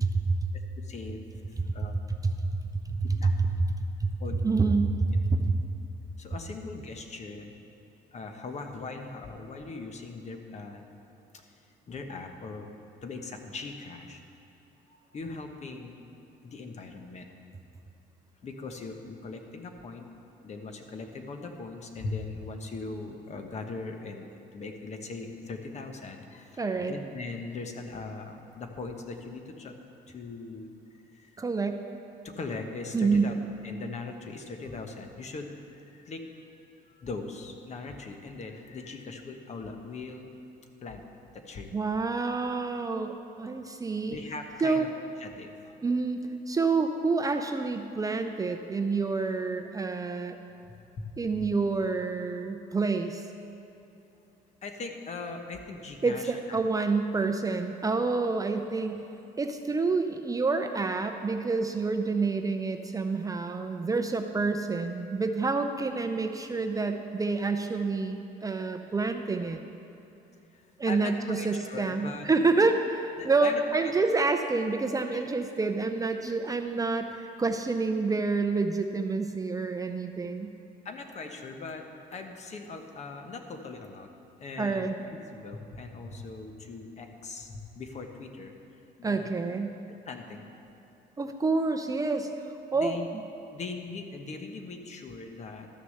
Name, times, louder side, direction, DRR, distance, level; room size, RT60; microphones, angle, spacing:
voice 1, 0.0-0.5 2.2-2.6 2.9-3.3 4.0-4.2 4.4-5.6 26.6-27.0 31.4-31.8 32.9-33.3 41.7-44.2 44.6-44.9 45.8-50.4 51.2-53.2 56.0-59.0 59.4-69.6 70.8-80.5 84.6-85.0 89.0-89.8 91.2-92.3 92.7-93.0, right 4 dB, 20° right, 6 dB, 0.6 m, -28 dB
voice 2, 0.8-1.9 3.2-3.3 4.2-4.7 6.2-7.6 8.1-10.9 11.3-11.4 11.9-12.7 13.0-14.2 14.9-16.1 16.4-17.3 18.4-20.1 20.4-24.3 24.5-29.7 30.1-31.3 32.2-33.4 33.6-40.3 40.8-41.0 41.3-41.7 44.1-44.9 45.2-45.7 50.7-51.1 51.4-51.5 54.6-56.6 70.5-72.3 73.2-73.9 75.1-75.2 80.8-84.1 84.4-84.9 85.3-89.3 89.9-90.5 92.8-93.1 93.5-95.7, left 3 dB, 40° left, 5 dB, 1.2 m, -40 dB
13.0 x 6.8 x 6.6 m, 3.0 s
cardioid pair, 110°, 17 cm